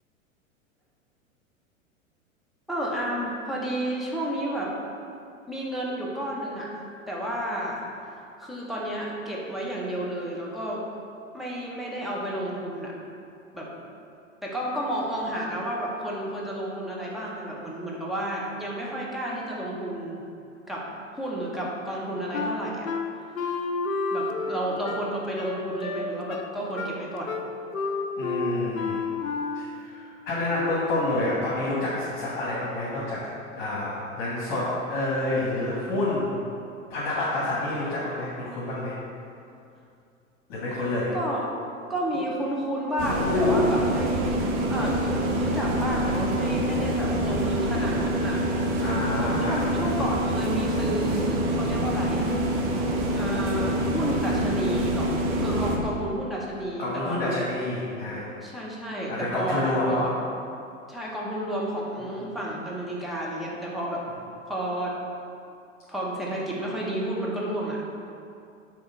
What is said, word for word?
เอออามพอดีช่วงนี้แบบมีเงินอยู่ก้อนหนึ่งอะแต่ว่าคือตอนเนี้ยเก็บไว้อย่างเดียวเลยแล้วก็ไม่ไม่ได้เอาไปลงทุนอะแบบแต่ก็ก็มองมองหานะว่าแบบควรควรจะลงทุนอะไรบ้างแต่แบบเหมือนเหมือนกับว่ายังไม่ค่อยกล้าที่จะลงทุนกับหุ้นหรือกับกองทุนอะไรเท่าไหร่อะแบบเราเราควรเอาไปลงทุนเลยไหมหรือว่าแบบก็ควรเก็บไว้ก่อนอืมถ้าแนะนำเบื้องต้นเลยอะตอนนี้รู้จักศึกษาอะไรบ้างไหมนอกจากอ่าเงินสดเอยหรือหุ้นพันธบัตรตราสารหนี้รู้จักบ้างไหมคุณคุณบ้างไหมหรือไม่คุ้นเลยก็ก็มีคุ้นๆบ้างแต่ว่าแบบไม่เอ่อรู้จักบ้างแต่ว่าไม่ไม่ได้แบบลงลึกขนาดนั้นนะอ่าช่วงช่วงก่อนเคยมีซื้อเขาเรียกว่าอะไรอ่าหุ้นดัชนีเนาะเออกองกองทุนหุ้นดัชนีกองทุนหุ้นแต่ว่าแบบดัชนีอ่าใช่ใช่อาจแต่พอจะกองทุนรวมเนาะพอแบบใช่กองทุนรวมของฝั่งอเมริกาอะไรเงี้ยแต่พอแบบพอพอเศรษฐกิจไม่ค่อยดีหุ้นมันก็ร่วงอ่ะ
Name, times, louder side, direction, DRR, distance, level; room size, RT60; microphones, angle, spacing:
voice 1, 2.7-4.7 5.5-6.7 7.1-7.8 8.4-10.8 11.3-12.9 13.5-13.7 14.4-20.2 20.7-20.8 21.2-22.9 24.1-27.3 41.1-41.6 41.9-44.4 44.7-48.4 49.2-52.2 53.1-57.3 58.4-60.1 60.9-64.0 64.5-65.0 65.9-67.8, right 1 dB, ahead, -5 dB, 0.7 m, -31 dB
Wind instrument woodwind instrument, 22.3-29.8, left 4 dB, 85° left, 0.5 m, -30 dB
voice 2, 28.2-29.0 29.5-33.3 33.5-36.3 36.9-38.9 40.5-41.1 43.0-43.7 48.8-49.6 56.8-58.3 59.1-60.1 62.0-62.1, left 2 dB, 45° left, -7 dB, 1.4 m, -28 dB
sound 1, 43.0-55.8, right 1 dB, 30° right, 0.8 m, -26 dB
5.9 x 3.1 x 5.2 m, 2.5 s
figure-of-eight pair, 95°, 40 cm